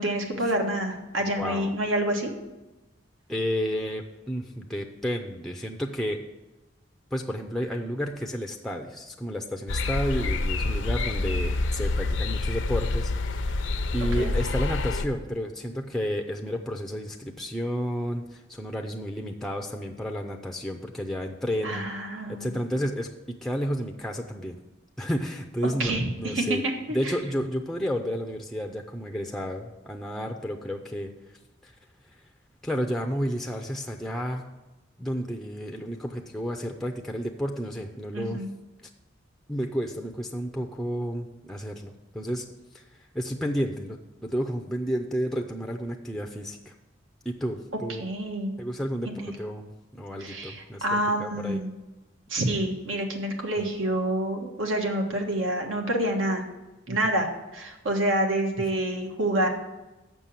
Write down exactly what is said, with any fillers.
tienes que pagar nada. Allá no hay, no Wow. hay algo así. Eh, mm, depende. Siento que, pues, por ejemplo, hay, hay un lugar que es el estadio. Es como la estación estadio y, y es un lugar donde se practican muchos deportes. Ok. Y está la natación, pero siento que es mero proceso de inscripción, son horarios muy limitados también para la natación porque allá entrenan, Ah, etcétera. Entonces, es, y queda lejos de mi casa también. Entonces, ok. no, no sé. De hecho, yo, yo podría volver a la universidad ya como egresado a nadar, pero creo que, claro, ya movilizarse hasta allá donde el único objetivo va a ser practicar el deporte, no sé, no lo... Ujú. Me cuesta, me cuesta un poco hacerlo. Entonces, estoy pendiente, lo, lo tengo como un pendiente de retomar alguna actividad física. ¿Y tú? Ok. ¿Tú te gusta algún deporte Inter- o, o algo que has practicado por ahí? Am, sí, mira que en el colegio, o sea, yo no me perdía, no me perdía nada, Ujú. nada. O sea, desde jugar.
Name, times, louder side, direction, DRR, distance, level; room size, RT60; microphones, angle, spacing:
voice 1, 0.0-2.3 14.2-14.3 21.6-22.6 25.8-26.6 27.0-27.1 38.1-38.5 48.0-48.5 49.1-49.3 50.2-51.7 52.3-56.4 56.9-57.3 57.5-59.5, right 1 dB, 80° right, 3 dB, 1.4 m, -27 dB
voice 2, 1.2-1.7 3.3-6.2 7.1-13.6 13.9-21.9 22.3-24.6 25.0-26.6 26.9-31.1 31.6-31.7 32.6-34.4 35.0-38.4 38.8-38.9 39.5-42.4 42.7-44.0 44.2-46.7 47.2-48.0 48.6-51.6 53.6-53.7 56.9-57.0, equal, ahead, 2 dB, 0.5 m, -31 dB
sound 1, 9.7-15.1, left 2 dB, 65° left, 0.6 m, -27 dB
7.0 x 5.9 x 7.4 m, 1.0 s
head